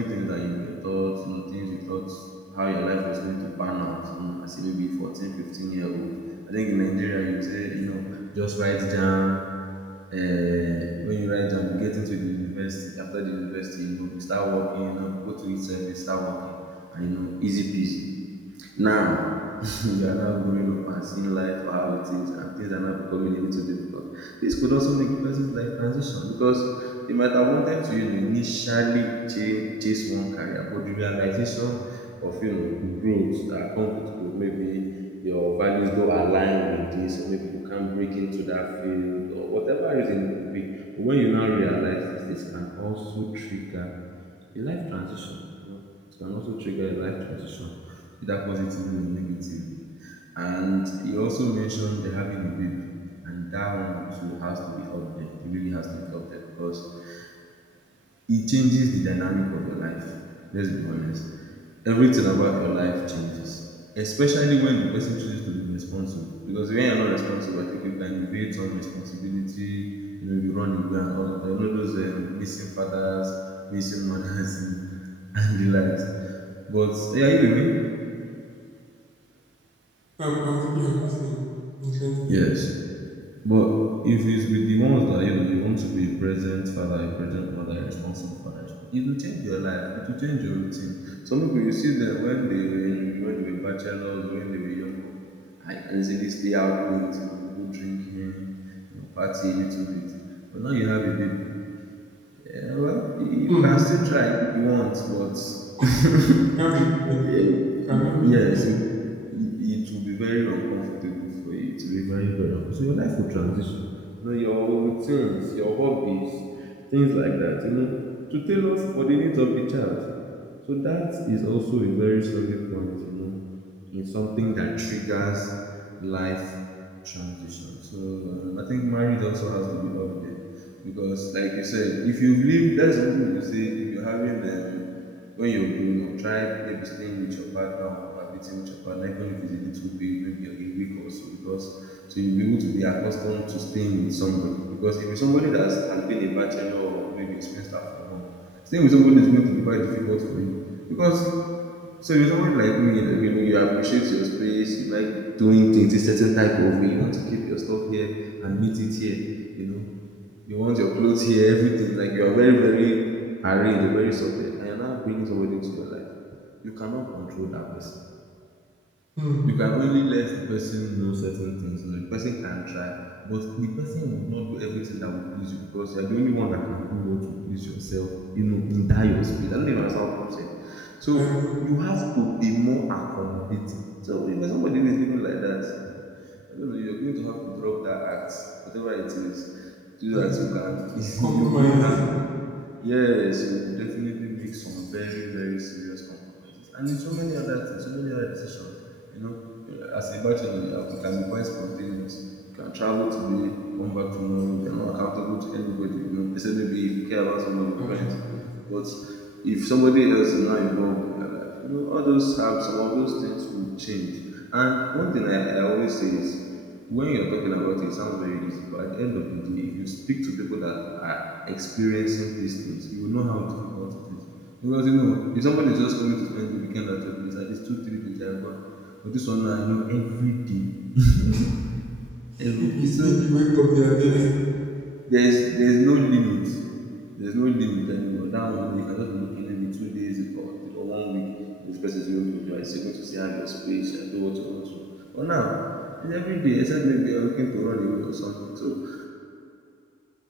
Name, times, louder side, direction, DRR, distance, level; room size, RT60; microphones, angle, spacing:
voice 1, 0.0-2.2 2.5-6.1 6.5-8.1 8.3-9.4 10.1-16.5 16.9-18.0 18.6-19.2 19.6-34.8 35.2-40.6 41.0-42.0 42.3-43.9 44.5-45.8 46.2-47.7 48.2-52.9 53.2-57.3 58.3-60.1 60.5-61.5 61.8-63.6 64.0-69.9 70.2-73.3 73.7-74.8 75.3-76.4 76.7-77.7 82.3-82.7 83.4-83.8 84.0-95.1 95.6-98.5 98.9-100.0 100.5-101.4 102.4-106.4 106.7-106.9 107.2-108.8 109.3-113.8 114.2-117.9 118.3-120.0 120.7-123.3 123.9-125.5 126.0-126.4 127.0-130.3 130.8-134.8 135.4-148.3 148.7-150.5 150.9-151.2 152.0-158.1 158.4-159.2 159.6-159.9 160.5-163.0 163.4-166.0 166.6-167.9 169.5-172.9 173.2-177.2 177.5-178.1 178.3-181.3 181.6-185.7 186.5-188.4 188.7-189.7 190.0-192.3 192.8-196.2 196.4-198.7 199.1-199.3 199.7-202.2 202.5-208.2 208.7-216.4 216.9-221.2 221.5-224.2 224.6-228.6 229.0-230.7 230.9-231.5 232.4-233.3 235.1-236.6 237.2-241.2 241.6-244.8 245.1-245.5 246.0-249.1, right 1 dB, 80° right, 2 dB, 0.6 m, -25 dB
voice 2, 80.2-81.4 81.8-82.4 103.5-103.7 105.8-105.9 106.6-107.2 107.9-108.3 108.5-108.7 169.2-169.4 181.1-181.5 190.1-190.3 191.2-192.0 207.8-208.0 208.3-208.4 231.3-231.4 232.4-234.3, right 1 dB, 35° right, -4 dB, 1.8 m, -22 dB
7.8 x 6.3 x 6.6 m, 2.4 s
head